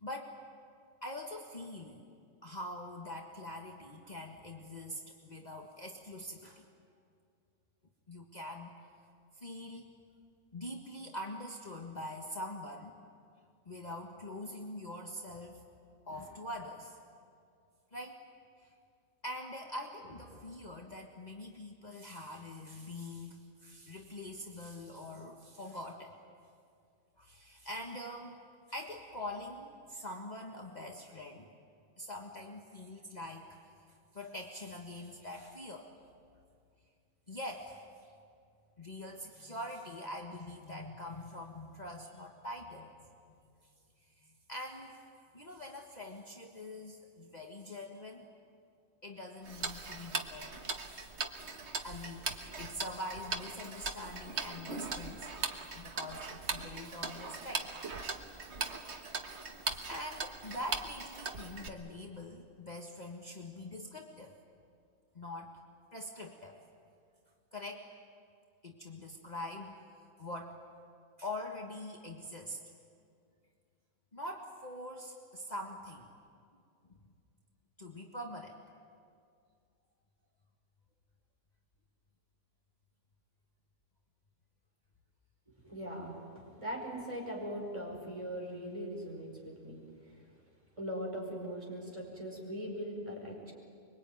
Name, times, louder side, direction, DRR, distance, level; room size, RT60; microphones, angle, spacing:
voice 1, 0.0-0.4 1.0-2.0 2.4-6.7 8.1-8.7 9.3-9.9 10.5-13.0 13.6-15.6 16.0-17.0 17.9-18.2 18.6-18.7 19.2-26.1 27.2-28.4 28.7-31.5 32.0-33.7 34.1-35.9 37.3-38.1 38.8-42.9 44.2-45.0 45.3-48.3 49.0-51.1 51.8-55.3 55.7-57.7 59.7-64.4 65.1-65.5 65.9-66.6 67.5-67.9 68.6-69.8 70.2-70.6 71.2-72.6 74.1-76.1 76.9-77.0 77.8-78.6, left 1 dB, 30° left, 1 dB, 1.7 m, -44 dB
Tick-tock, 49.5-61.7, right 4 dB, 55° right, 1.6 m, -40 dB
voice 2, 85.5-90.3 90.8-93.5, equal, 25° right, -1 dB, 5.3 m, -41 dB
25.0 x 23.0 x 9.3 m, 2.3 s
omnidirectional pair, 1.4 m